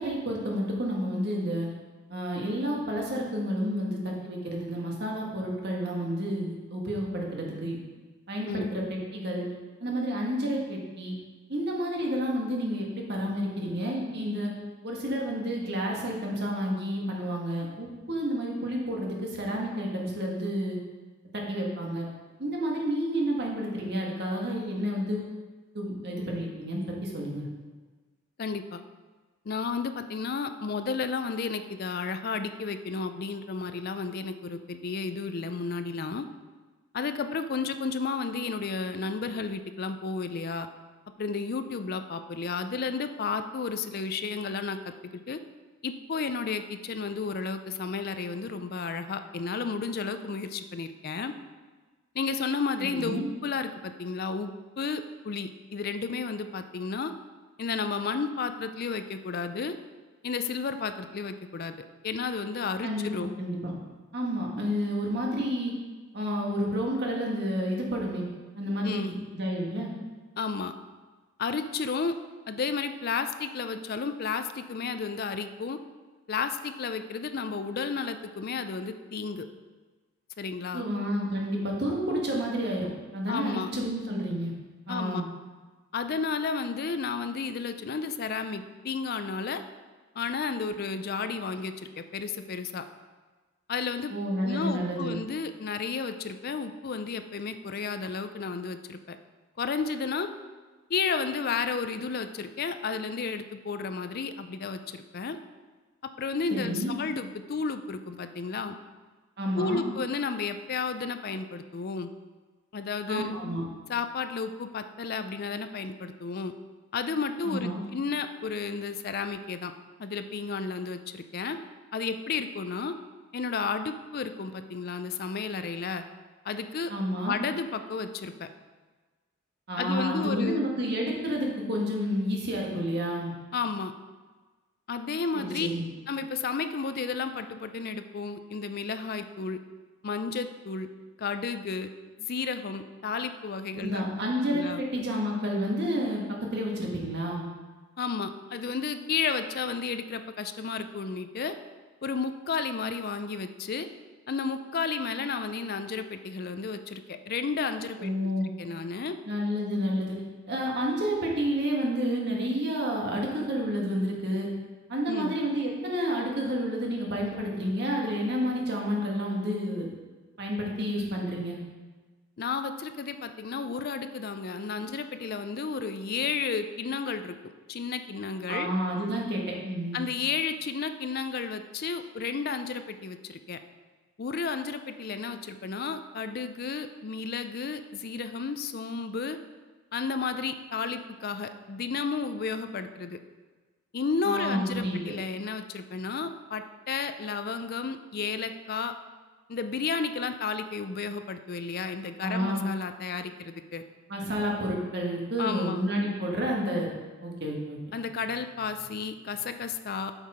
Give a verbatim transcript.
பொறுத்த மட்டுக்கும் நம்ம வந்து இந்த அ எல்லா பலசரக்குங்களும் வந்து தட்டி வைக்கிறது, இந்த மசாலா பொருட்கள்லாம் வந்து உபயோகப்படுத்துறதுக்கு ம். பயன்படுத்துற பெட்டிகள், அந்த மாதிரி அஞ்சரை பெட்டி, இந்த மாதிரி இதெல்லாம் வந்து நீங்க எப்படி பராமரிக்கிறீங்க? இந்த ஒரு சிலர் வந்து கிளாஸ் ஐட்டம்ஸா வாங்கி பண்ணுவாங்க. உப்பு இந்த மாரி புளி போடுறதுக்கு செராமிக் ஐட்டம்ஸ்ல இருந்து தட்டி வைப்பாங்க. இந்த மாதிரி நீங்க என்ன பயன்படுத்துறீங்க? அதுக்காக என்ன வந்து தும் இது பண்ணியிருக்கீங்கன்னு பத்தி சொல்லுங்க. கண்டிப்பா. நான் வந்து பார்த்தீங்கன்னா, மொதல்லலாம் வந்து எனக்கு இத அழகா அடுக்கி வைக்கணும் அப்டின்ற மாரிலாம் வந்து எனக்கு ஒரு பெரிய இது இல்ல முன்னாடிலாம். அதுக்கப்புறம் கொஞ்சம் கொஞ்சமா வந்து என்னுடைய நண்பர்கள் வீட்டுக்குலாம் போவோம் இல்லையா? அப்புறம் இந்த YouTubeலாம் பார்ப்போம் இல்லையா? அதுலருந்து பார்த்து ஒரு சில விஷயங்கள்லாம் நான் கத்துக்கிட்டு, இப்போ என்னுடைய கிச்சன் வந்து ஓரளவுக்கு சமையலறை வந்து ரொம்ப அழகா என்னால முடிஞ்ச அளவுக்கு முயற்சி பண்ணியிருக்கேன். நீங்க சொன்ன மாதிரி இந்த சரிங்க. உப்புலாம் இருக்கு பார்த்தீங்களா? உப்பு, புளி இது ரெண்டுமே வந்து பார்த்தீங்கன்னா, இந்த நம்ம மண் பாத்திரத்திலயும் வைக்கக்கூடாது. இந்த சில்வர் பாத்திரத்திலயும் வைக்கக்கூடாது. ஏன்னா அது வந்து கண்டிப்பா, அரிச்சிரும். கண்டிப்பா. ஆமா. அது ஒரு மாதிரி ஆ ஒரு ப்ரவுன் கலர்ல அந்த இது படுமே. அந்த மாதிரி ம். இதாயிரும்ல? ஆமா. அரிச்சிரும். அதே மாரி பிளாஸ்டிக்ல வச்சாலும் பிளாஸ்டிக்குமே அது வந்து அரிக்கும். பிளாஸ்டிக்ல வைக்கிறது நம்ம உடல் நலத்துக்குமே அது வந்து தீங்கு. சரிங்களா? ஆ கண்டிப்பா. துரு புடிச்ச மாதிரி ஆயிரும். அதானே ஆமா, அரிச்சிரும்னு சொல்றீங்க? ஆ. ஆமா. அதனால வந்து நான் வந்து இதுல வச்சேன்னா, இந்த செராமிக் பீங்கானால ஆன அந்த ஒரு ஜாடி வாங்கி வச்சிருக்கேன். பெருசு பெருசா. அதுல வந்து ஓ! பார்த்தீங்கன்னா, நல்லது, உப்பு நல்லது. வந்து நெறைய வச்சிருப்பேன். உப்பு வந்து எப்பயுமே குறையாத அளவுக்கு நான் வந்து வச்சிருப்பேன். குறைஞ்சதுன்னா, கீழ வந்து வேற ஒரு இதுல வச்சிருக்கேன். அதுலேருந்து எடுத்து போடுற மாதிரி அப்படிதான் வச்சிருப்பேன். அப்புறம் வந்து இந்த சரி. சால்ட் உப்பு, தூள் உப்பு இருக்கும் பார்த்தீங்களா? ஆமா. தூள் உப்பு வந்து நம்ம எப்பயாவது தானே பயன்படுத்துவோம். அதாவது ஆமாமா. சாப்பாட்ல உப்பு பத்தல அப்படின்னா தானே பயன்படுத்துவோம். அது மட்டும் ஒரு ஆமா. சின்ன ஒரு இந்த செராமிக்கே தான். அதில பீங்கான்ல வந்து வச்சிருக்கேன். அது எப்படி இருக்கும்னா, என்னோட அடுப்பு இருக்கும் பார்த்தீங்களா, அந்த சமையல் அறையில, அதுக்கு ஆமா. வடது பக்கம் வச்சிருப்பேன். ஆ அது வந்து அது ஒரு வந்து நமக்கு எடுக்கிறதுக்கு கொஞ்சம் ஈஸியா இருக்கும் இல்லையா? ஆமா. அதே சரி, மாதிரி சரி. நம்ம இப்ப சமைக்கும்போது எதெல்லாம் பட்டு பட்டுன்னு எடுப்போம்? இந்த மிளகாய் தூள், மஞ்சத்தூள், கடுகு, சீரகம், தாளிப்பு வகைகள்லாம் அதுதான். இருக்கும் அஞ்சரை பார்த்தீங்களா? பெட்டி ஜாமாக்கள் வந்து பக்கத்திலேயே வச்சிருப்பீங்களா? ஆமா. அது வந்து கீழ வச்சா வந்து எடுக்கிறப்ப கஷ்டமா இருக்கும்ன்னிட்டு, ஒரு முக்காலி மாரி வாங்கி வச்சு, அந்த முக்காலி மேல நான் வந்து இந்த அஞ்சர பெட்டிகள வந்து வச்சிருக்கேன். ரெண்டு அஞ்சர ஓ! பெட்டி வச்சிருக்கேன் நானு. நல்லது, நல்லது. அ அஞ்சர பெட்டியிலேயே வந்து நெறைய அடுக்குகள் உள்ளது வந்திருக்கு. அந்த ம். மாதிரி வந்து எத்தன அடுக்குகள் உள்ளது நீங்க பயன்படுத்துறீங்க? அதுல என்ன மாரி ஜாமான்கள்லாம் வந்து பயன்படுத்தி யூஸ் பண்றீங்க? நான் வச்சிருக்கிறதே பார்த்தீங்கன்னா, ஒரு அடுக்கு தாங்க. அந்த அஞ்சர பெட்டியில வந்து ஒரு ஏழு கிண்ணங்கள் இருக்கும். சின்ன ஆ கிண்ணங்கள். அதுதான் கேட்டேன். ம். அந்த ஏழு சின்ன கிண்ணங்கள் வச்சு ரெண்டு அஞ்சர பெட்டி வச்சிருக்கேன். ஒரு அஞ்சர பெட்டியில என்ன வச்சிருப்பேன்னா, கடுகு, மிளகு, சீரகம், சோம்பு அந்த மாதிரி தாளிப்புக்காக தினமும் உபயோகப்படுத்துறது. ஆ இன்னொரு அஞ்சர புரியுது. பெட்டியில என்ன வச்சிருப்பேன்னா, பட்டை, லவங்கம், ஏலக்காய் இந்த பிரியாணிக்கெல்லாம் தாளிக்க உபயோகப்படுத்துவோம் இல்லையா? இந்த ஆ கரம் மசாலா தயாரிக்கிறதுக்கு. மசாலா பொருட்களுக்கு ஆமா. முன்னாடி போடுற அந்த ஓகே, ஓகே, ஓகே. அந்த கடல் பாசி, கசகசா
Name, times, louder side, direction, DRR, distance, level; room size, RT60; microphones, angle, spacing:
voice 1, 0.0-1.7 2.1-7.8 8.3-9.5 9.8-11.1 11.5-14.5 14.8-20.8 21.3-22.1 22.4-25.3 25.7-27.5 52.8-53.3 62.8-63.8 64.1-65.7 66.1-68.3 68.5-69.9 80.7-84.5 84.9-85.3 94.1-95.2 106.5-106.9 109.4-109.8 113.1-113.6 117.4-117.8 126.9-127.3 129.7-133.3 135.3-135.9 143.8-146.2 146.5-147.5 158.0-158.5 159.2-160.1 160.5-164.5 164.9-169.9 170.4-171.6 178.5-180.0 194.2-195.0 202.2-202.6 204.1-206.9 207.2-207.8, equal, 55° right, -1 dB, 1.7 m, -30 dB
voice 2, 28.4-28.8 29.5-36.3 36.9-40.7 41.2-44.8 45.1-45.4 45.8-51.3 52.1-54.5 54.8-57.1 57.6-59.7 60.2-61.8 62.0-63.3 68.8-69.1 70.4-70.7 71.4-72.1 72.5-75.8 76.3-79.5 80.4-80.8 83.3-83.7 84.9-85.2 85.9-89.6 90.2-92.8 93.7-94.1 94.4-99.2 99.6-100.3 100.9-105.4 106.2-108.8 109.5-112.1 112.7-113.3 113.9-116.5 116.9-119.7 120.0-121.6 121.9-122.9 123.3-126.0 126.4-126.9 127.3-128.5 129.8-130.6 133.5-133.9 134.9-135.7 136.1-139.6 140.0-140.9 141.2-141.9 142.2-144.1 144.5-144.8 148.0-151.5 152.0-153.9 154.3-158.1 158.6-159.2 165.1-165.4 172.4-177.4 177.7-178.7 179.9-183.6 184.2-189.4 189.9-193.2 193.9-198.9 199.5-203.8 205.4-205.8 207.9-210.1, left 5 dB, 50° left, 10 dB, 0.4 m, -32 dB
8.1 x 5.7 x 4.8 m, 1.3 s
head